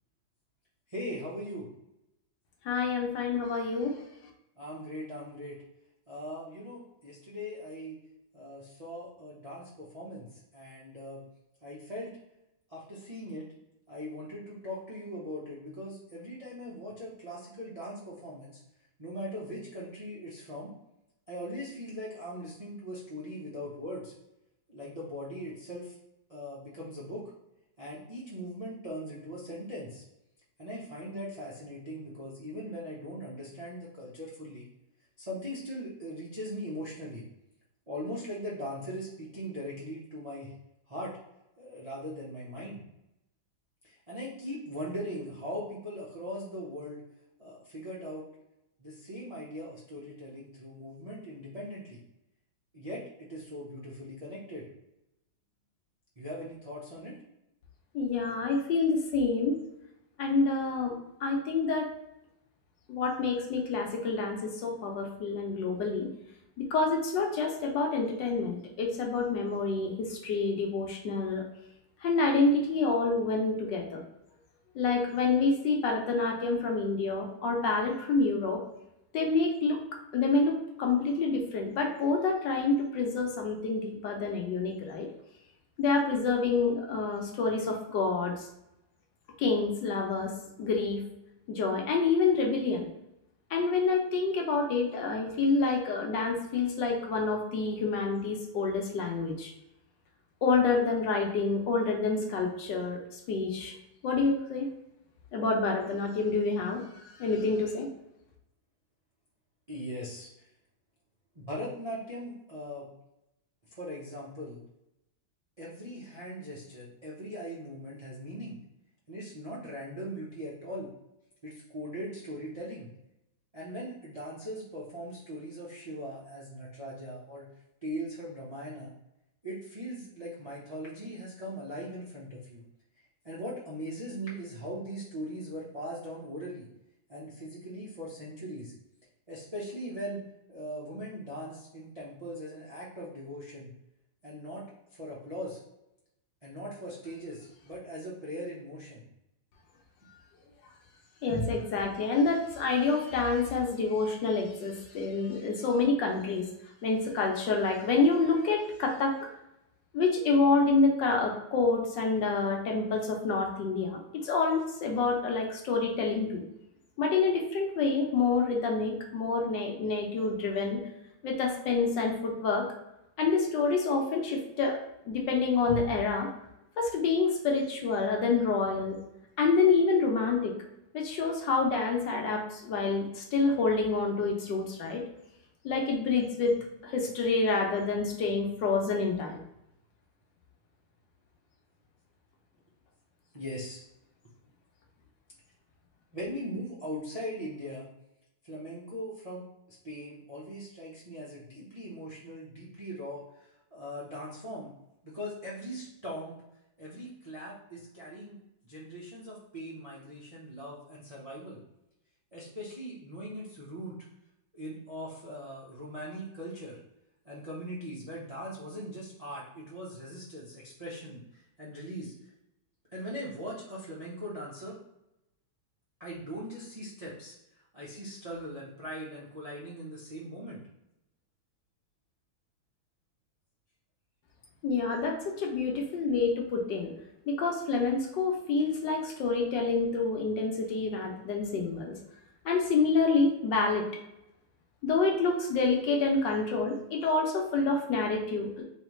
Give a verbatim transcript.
Hey, how are you? Hi, I'm fine. How are you? I'm great. I'm great. Uh, you know, yesterday I uh, saw a dance performance, and uh, I felt after seeing it, I wanted to talk to you about it because every time I watch a classical dance performance, no matter which country it's from, I always feel like I'm listening to a story without words. Like the body itself uh, becomes a book, and each movement turns into a sentence. And I find that fascinating because even when I don't understand the culture fully, something still uh, reaches me emotionally, almost like the dancer is speaking directly to my heart uh, rather than my mind. And I keep wondering how people across the world uh, figured out the same idea of storytelling through movement independently, yet it is so beautifully connected. You have any thoughts on it? Yeah, I feel the same. And uh, I think that what makes me classical dance is so powerful and globally because it's not just about entertainment, it's about memory, history, devotional, and identity all woven together. Like when we see Bharatanatyam from India or ballet from Europe, they make look they may look completely different, but both are trying to preserve something deeper than a unique, right? They are preserving uh, stories of gods, kings, lovers, grief, joy, and even rebellion. And when I think about it, I feel like uh, dance feels like one of the humanity's oldest language, older than writing, older than sculpture, speech. What do you say about Bharatanatyam? Do you have anything to say? Yes. Bharatnatyam, uh, for example, every hand gesture, every eye movement has meaning. And it's not random beauty at all, it's coded storytelling. And when dancers perform stories of Shiva as Nataraja or tales from Ramayana, it feels like mythology has come alive in front of you. And what amazes me is how these stories were passed down orally and physically for centuries, especially when uh, women danced in temples as an act of devotion and not for applause and not for stages, but as a prayer in motion. Yes, exactly. And that idea of dance as devotional exists in, in so many countries when it's a culture. Like when you look at Kathak, which evolved in the ca- uh, courts and uh, temples of North India, it's almost about uh, like storytelling too, but in a different way, more rhythmic, more na- native driven, with suspense and footwork. And the stories often shift uh, depending on the era, first being spiritual, then royal, and then even romantic, which shows how dance adapts while still holding on to its roots, right? Like it breathes with history rather than staying frozen in time. Yes, when we move outside India, flamenco from Spain always strikes me as a deeply emotional, deeply raw uh, dance form because every stomp, every clap is carrying generations of pain, migration, love, and survival, especially knowing its root in of uh, Romani culture and communities where dance wasn't just art, it was resistance, expression, and release. And when I watch a flamenco dancer, I don't just see steps, I see struggle and pride and colliding in the same moment. Yeah, that's such a beautiful way to put in because flamenco feels like storytelling through intensity rather than symbols. And similarly, ballet. Though it looks delicate and controlled, it also full of narrative.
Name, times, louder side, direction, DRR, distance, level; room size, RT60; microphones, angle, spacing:
voice 1, 0.9-1.7 4.6-5.6 6.1-8.0 8.3-11.2 11.6-12.1 12.7-13.5 13.9-18.6 19.0-20.7 21.3-24.1 24.7-25.9 26.3-27.3 27.8-30.0 30.6-34.7 35.2-37.2 37.9-40.5 40.9-41.1 41.6-42.8 43.8-47.0 47.4-48.3 48.8-52.0 52.7-54.7 56.2-57.2 109.7-110.5 111.3-112.9 113.7-114.6 115.6-118.6 119.1-120.9 121.4-122.9 123.5-127.5 127.8-128.9 129.4-132.6 133.2-136.7 137.1-138.7 139.3-140.2 140.5-143.7 144.2-144.7 144.9-145.6 146.4-149.0 193.3-193.8 196.1-197.9 198.4-204.7 205.0-206.4 206.8-211.6 212.3-214.0 214.5-216.8 217.2-222.1 222.9-224.8 226.0-227.3 227.7-230.6, equal, 55° right, -7 dB, 0.3 m, -40 dB
voice 2, 2.6-4.0 57.9-59.6 60.2-61.0 61.2-61.9 62.9-66.1 66.6-71.4 72.0-74.0 74.7-78.6 79.1-79.8 80.1-80.5 80.8-85.1 85.8-88.5 89.4-90.3 90.6-91.0 91.5-92.9 93.5-99.5 100.4-103.7 104.0-104.7 105.3-106.8 107.2-107.9 151.2-156.5 156.8-159.1 159.9-166.4 167.0-170.8 171.2-172.7 173.2-174.8 175.0-176.3 176.8-179.0 179.4-180.5 180.9-185.0 185.6-186.5 186.8-189.4 234.6-236.9 237.3-241.9 242.4-243.8 244.8-248.6, left 4 dB, 75° left, 1 dB, 1.4 m, -27 dB
3.7 x 3.2 x 3.1 m, 0.86 s
omnidirectional pair, 2.1 m